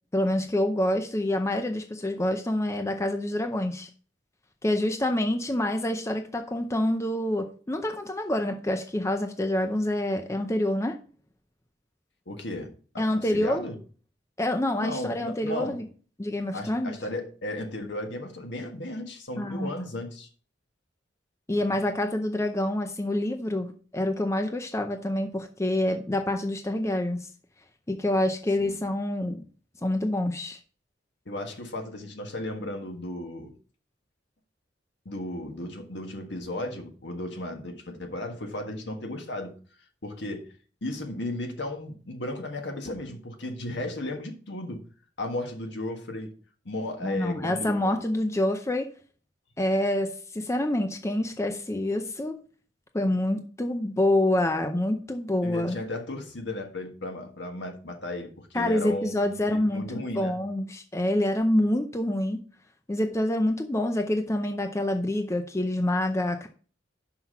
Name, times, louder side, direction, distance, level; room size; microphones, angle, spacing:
voice 1, 0.1-3.9 4.6-11.0 13.0-13.7 14.4-15.9 16.2-16.9 19.4-19.7 21.5-27.3 27.9-29.4 29.8-30.6 47.0-48.9 49.6-52.4 52.9-55.8 58.5-62.5 62.9-66.5, left 1 dB, 15° left, 0.6 m, -27 dB
voice 2, 12.3-13.7 14.8-15.8 16.5-20.3 21.6-21.8 28.6-28.7 31.2-33.5 35.0-39.5 40.0-40.5 40.8-44.8 45.2-46.3 46.6-48.0 55.4-60.4, left 1 dB, 70° left, 1.6 m, -35 dB
5.9 x 5.8 x 5.7 m
head